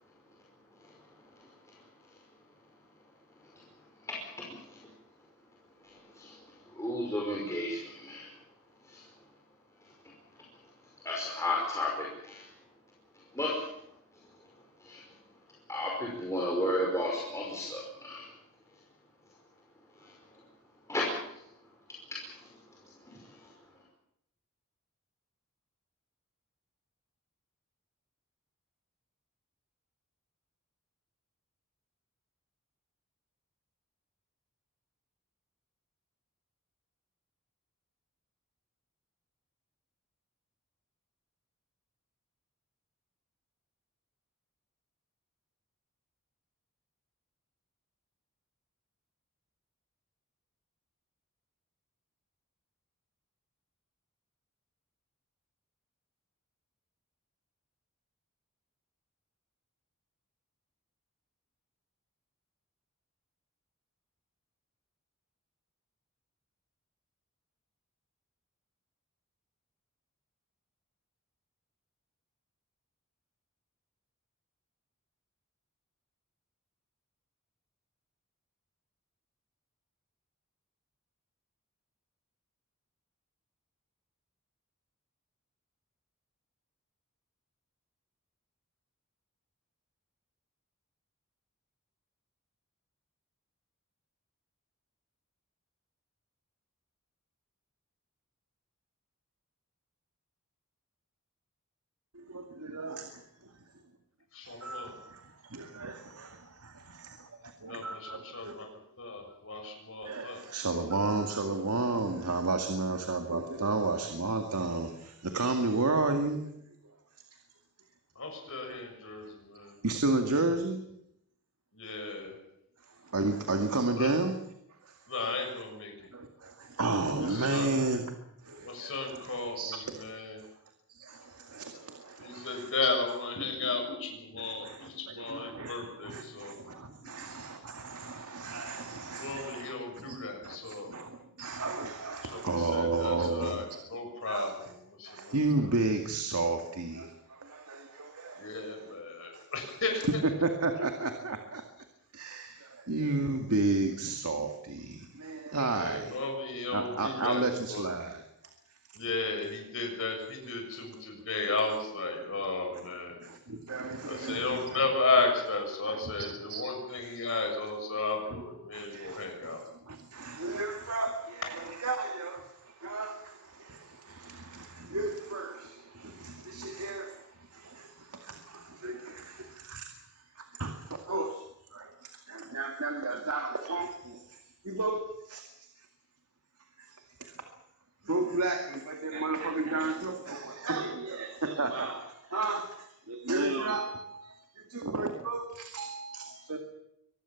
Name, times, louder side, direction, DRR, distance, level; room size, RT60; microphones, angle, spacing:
voice 1, 4.1-4.5 6.2-6.3 6.8-8.3 11.1-12.4 13.4-13.6 14.9-15.0 15.7-18.2 20.9-21.2, left 1 dB, 15° left, -3 dB, 5.3 m, -32 dB
voice 2, 102.1-103.2 104.4-108.5 110.0-116.5 118.7-118.8 119.8-120.8 123.0-124.4 124.9-125.0 126.1-128.2 128.4-130.0 130.4-130.5 130.9-132.9 134.4-135.7 136.0-140.2 140.4-143.8 144.2-144.5 145.0-148.9 149.3-149.4 150.0-151.6 152.1-156.2 156.7-158.2 160.4-160.7 163.2-164.8 165.8-167.4 168.3-168.4 168.7-169.6 169.9-179.9 180.4-181.4 181.7-184.4 184.6-185.7 186.8-187.4 188.0-196.6, right 3 dB, 85° right, 6 dB, 2.2 m, -33 dB
voice 3, 104.3-104.9 107.7-108.7 109.0-110.4 118.2-119.8 121.7-122.3 124.0-124.1 125.1-126.1 127.2-127.7 128.6-130.4 132.2-136.6 137.0-137.1 139.1-140.9 142.2-144.5 144.9-145.4 148.4-150.1 155.7-157.9 158.9-163.2 164.0-169.6, left 3 dB, 65° left, 3 dB, 7.0 m, -34 dB
24.5 x 20.0 x 7.3 m, 0.75 s
head